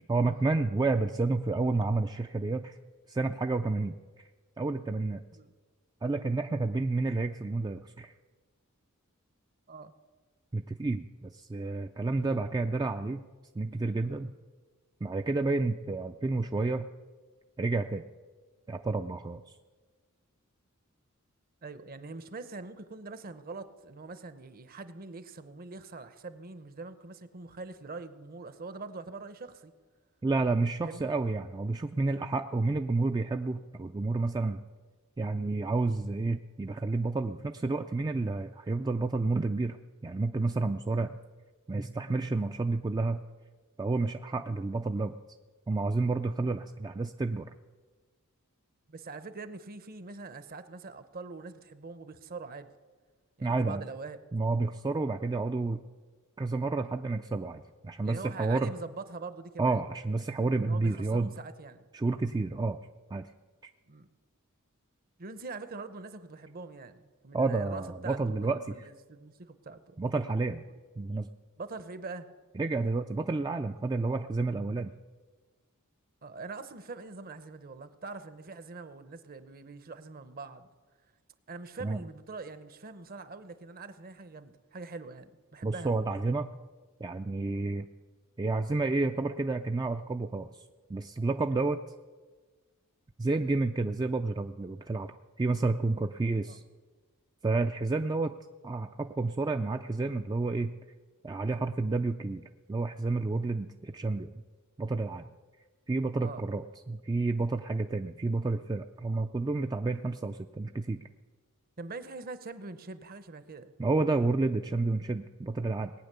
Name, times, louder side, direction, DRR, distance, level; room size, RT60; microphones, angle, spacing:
voice 1, 0.1-2.8 3.1-4.3 4.6-5.2 6.0-8.1 10.5-13.2 13.6-14.3 15.0-16.9 17.6-18.0 18.7-19.4 30.2-34.6 35.2-39.8 40.0-41.2 41.7-43.2 43.8-45.1 45.7-47.5 53.4-53.8 54.3-55.8 56.4-58.7 59.6-61.3 61.9-62.8 63.1-63.3 63.6-63.7 67.3-68.9 70.0-70.6 71.0-71.3 72.6-74.9 81.8-82.0 85.6-86.5 87.0-87.9 88.4-90.5 90.9-91.8 93.2-96.6 97.4-98.3 98.6-100.7 101.2-102.4 102.7-104.3 104.8-105.2 105.9-111.1 113.8-115.9, right 3 dB, 20° right, 6 dB, 0.3 m, -30 dB
voice 2, 21.6-29.7 30.8-31.1 48.9-52.7 53.4-54.2 58.0-59.8 60.6-61.8 63.9-64.1 65.2-70.0 70.7-70.8 71.6-72.3 76.2-80.7 81.5-85.9 96.5-96.6 106.2-106.4 111.8-113.7, right 3 dB, 40° right, 12 dB, 0.8 m, -43 dB
19.0 x 8.9 x 6.8 m, 1.4 s
head